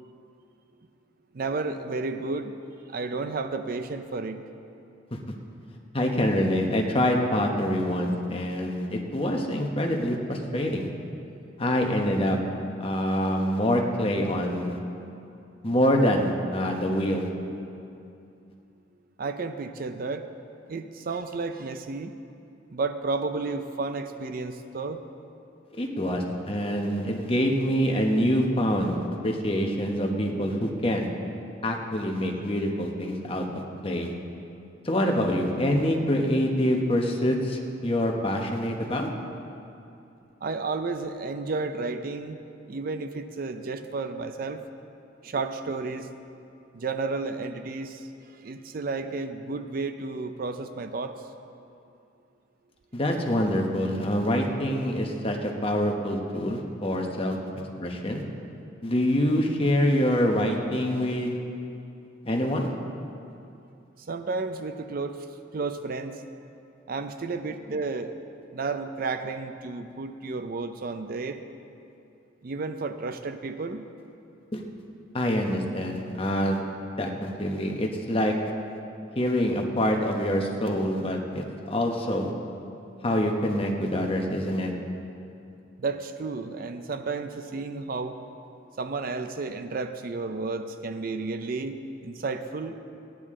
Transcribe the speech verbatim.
Never very good. I don't have the patience for it. I can relate. I tried pottery once and it was incredibly frustrating. I ended up uh, more clay on more than uh, the wheel. I can picture that. It sounds like messy, but probably a fun experience though. It was, and it gave me a newfound appreciation of people who can actually make beautiful things out of clay. So, what about you? Any creative pursuits you're passionate about? I always enjoyed writing, even if it's uh, just for myself. Short stories, general entities. It's like a good way to process my thoughts. That's wonderful. Uh, writing is such a powerful tool for self expression. Do you share your writing with anyone? Sometimes with close close friends, I'm still a bit uh, nerve cracking to put your words on there, even for trusted people. I understand. Uh, definitely. It's like hearing a part of your soul, but it's also how you connect with others, isn't it? That's true, and sometimes seeing how someone else interprets your words can be really insightful.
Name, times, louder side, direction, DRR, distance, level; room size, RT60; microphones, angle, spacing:
voice 1, 1.3-2.5 2.9-4.4 19.2-20.3 20.7-22.1 22.7-25.0 40.4-42.4 42.7-44.6 45.2-46.1 46.7-51.1 64.0-65.3 65.5-66.2 66.9-68.1 68.5-71.4 72.4-73.8 85.8-88.2 88.8-92.8, right 3 dB, 50° right, 9 dB, 0.4 m, -32 dB
voice 2, 5.9-10.9 11.6-12.4 12.8-14.8 15.6-17.3 25.8-29.0 29.2-31.1 31.6-34.1 34.8-39.1 52.9-57.4 57.8-58.2 58.8-61.4 62.2-62.7 74.5-74.6 75.1-76.6 77.0-78.3 79.1-82.3 83.0-84.7, equal, 30° left, 1 dB, 1.0 m, -25 dB
16.0 x 10.0 x 3.7 m, 2.7 s
head